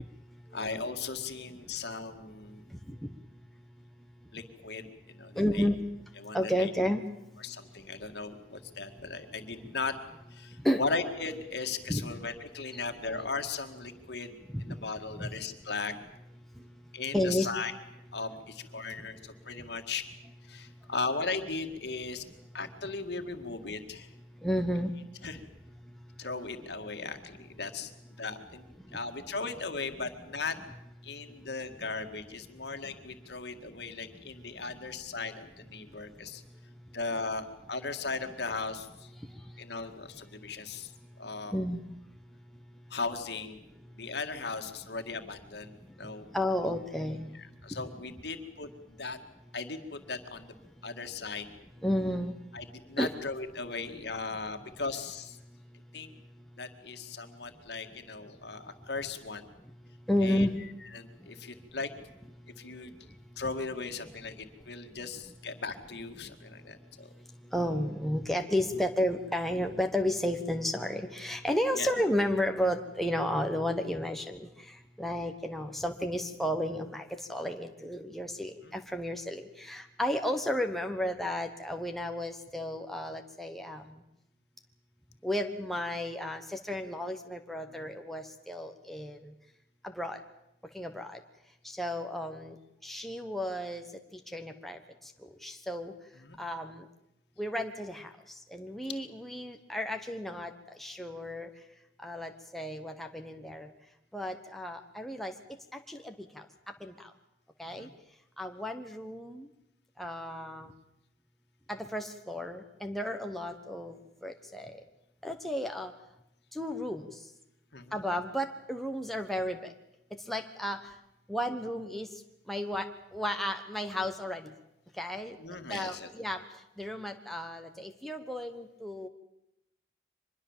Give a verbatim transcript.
I also seen some liquid, you know, that they Mm-hmm. they wanted Okay, me to okay. or something. I don't know what's that, but I, I did not. What I did is because when, when we clean up, there are some liquid in the bottle that is black in the Okay. side of each corner. So pretty much, uh, what I did is actually we remove it, Mm-hmm. throw it away. Actually, that's the uh, we throw it away, but not in the garbage. It's more like we throw it away, like in the other side of the neighbor, because the other side of the house, you know, the subdivisions, um, Mm-hmm. housing, the other house is already abandoned. No, Oh, okay. so we did put that. I did put that on the other side. Mm-hmm. I did not throw it away uh, because I think that is somewhat like you know uh, a cursed one. Mm-hmm. And if you like, if you throw it away, something like it will just get back to you, something like that. So Oh, okay. At least better, uh, you know, better be safe than sorry. And I also yes, remember about you know uh, the one that you mentioned, like you know something is falling, a maggot falling into your ceiling uh, from your ceiling. I also remember that uh, when I was still, uh, let's say, um, with my uh, sister-in-law, is my brother, it was still in abroad, working abroad. So um, she was a teacher in a private school. So mhm, um, we rented a house, and we we are actually not sure, uh, let's say, what happened in there. But uh, I realized it's actually a big house, up and down. Okay, mhm, uh, one room. Uh, at the first floor, and there are a lot of, let's say, let's say uh two rooms mhm, above, but rooms are very big. It's like uh one room is my wa- wa- uh, my house already. Okay, mhm, the yes, yes. yeah, the room at uh let's say if you're going to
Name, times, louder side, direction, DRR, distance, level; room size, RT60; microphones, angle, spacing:
voice 1, 0.5-2.6 4.3-5.7 6.2-6.7 7.4-9.9 10.3-15.9 16.9-17.7 18.1-20.0 20.5-22.2 22.5-24.1 25.2-25.4 26.2-27.9 28.2-28.6 28.9-30.6 31.0-36.4 36.9-39.1 39.6-40.9 41.2-41.6 42.9-43.6 43.9-46.7 47.3-49.2 49.5-50.6 50.8-51.5 52.5-55.4 55.9-56.1 56.6-59.5 60.2-61.9 62.6-62.9 63.4-67.1 68.7-68.8 71.7-71.9 78.6-78.8 87.7-87.9 96.1-96.4 107.6-107.9 117.7-118.0 125.4-126.3, left 4 dB, 65° left, 6 dB, 2.0 m, -37 dB
voice 2, 5.4-5.8 6.3-7.0 10.6-10.8 11.9-12.0 14.5-14.7 17.1-17.5 24.4-24.9 41.5-41.8 46.3-47.3 51.8-52.3 53.0-53.1 60.1-60.5 67.5-74.5 75.0-83.8 85.2-89.3 90.0-90.2 90.7-91.2 91.8-92.5 92.8-93.9 94.3-94.8 95.4-95.9 96.4-96.8 97.4-98.1 98.5-100.5 100.8-101.5 102.0-103.7 104.1-105.3 105.9-106.1 106.8-106.9 107.6-107.9 108.4-109.4 110.0-110.7 111.7-113.9 114.2-114.6 115.2-115.9 116.6-117.1 117.9-119.6 120.3-120.8 121.3-122.1 122.5-122.9 123.1-124.5 125.0-125.3 125.7-126.4 126.8-129.1, equal, ahead, 4 dB, 1.1 m, -32 dB
24.5 x 21.0 x 7.4 m, 0.85 s
head